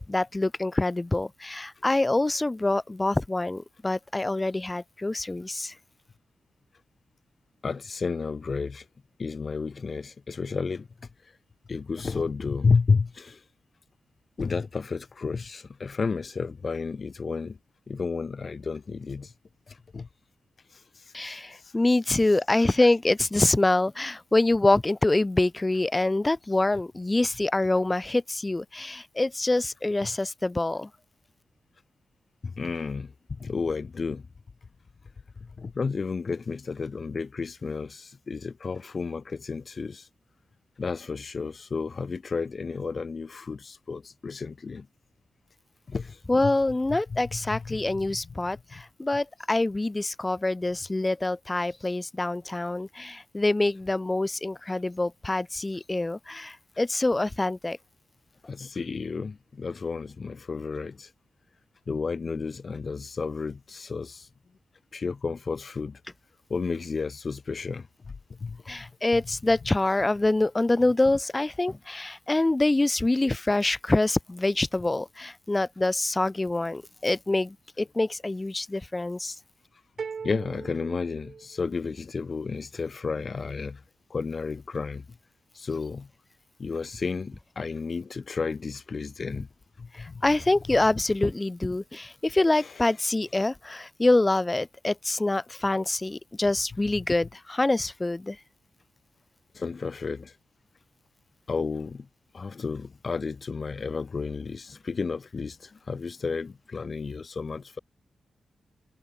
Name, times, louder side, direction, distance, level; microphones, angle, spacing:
voice 1, 0.1-5.7 21.1-30.9 46.3-57.8 68.7-79.4 89.9-98.4, left 2 dB, 20° left, 0.3 m, -25 dB
voice 2, 7.6-8.8 9.2-10.9 11.7-13.4 14.4-17.6 17.9-19.3 19.9-20.1 30.0-30.1 32.6-33.1 33.4-34.2 35.6-40.0 40.8-44.9 45.9-46.2 46.4-46.6 46.9-48.2 58.5-61.1 61.9-64.2 64.9-66.0 66.5-67.8 68.4-68.6 69.1-69.2 80.2-83.8 84.1-85.0 85.6-86.1 86.6-89.5 89.8-90.2 92.6-92.7 99.6-100.3 101.5-102.1 102.3-105.6 105.9-107.8, left 4 dB, 50° left, 1.7 m, -31 dB
sound 1, 80.0-82.0, right 5 dB, 60° right, 1.1 m, -39 dB
cardioid pair, 65°, 0 cm